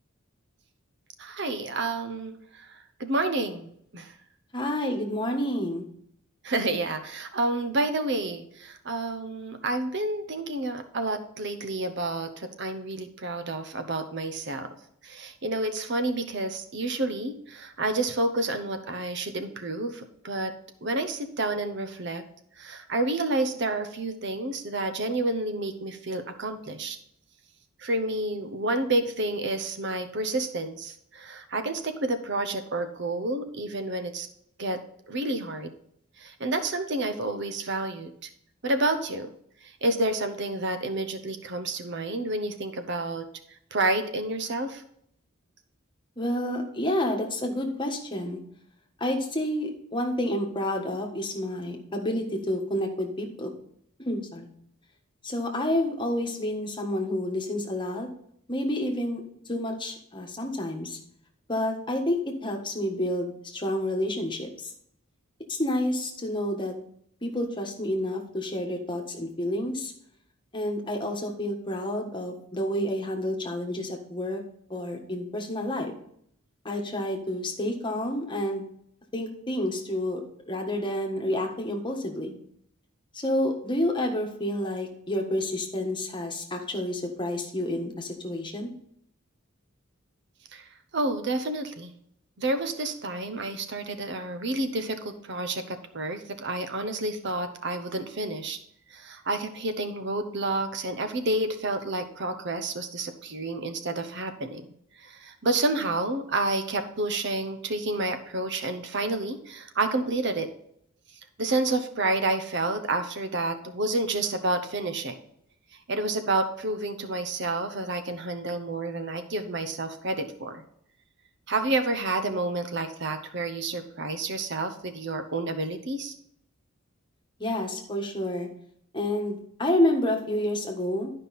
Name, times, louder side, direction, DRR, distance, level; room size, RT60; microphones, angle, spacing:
voice 1, 1.2-4.1 6.4-14.7 15.0-20.5 20.8-22.2 22.6-27.0 27.8-34.3 34.6-34.8 35.1-35.7 36.2-38.1 38.6-39.3 39.6-43.3 43.7-44.8 90.5-91.9 92.4-98.6 98.9-104.7 105.0-110.5 111.4-115.2 115.9-120.6 121.5-126.2, right 2 dB, 55° right, 8 dB, 0.9 m, -29 dB
voice 2, 4.5-5.8 46.2-48.4 49.0-53.5 54.0-54.5 55.2-58.1 58.5-59.2 59.5-61.0 61.5-64.7 65.5-66.7 67.2-69.9 70.5-74.4 74.7-75.9 76.6-78.6 79.1-80.2 80.5-82.4 83.1-88.7 127.4-128.5 128.9-131.1, left 1 dB, 25° left, 2 dB, 1.5 m, -29 dB
11.5 x 5.4 x 4.2 m, 0.69 s
head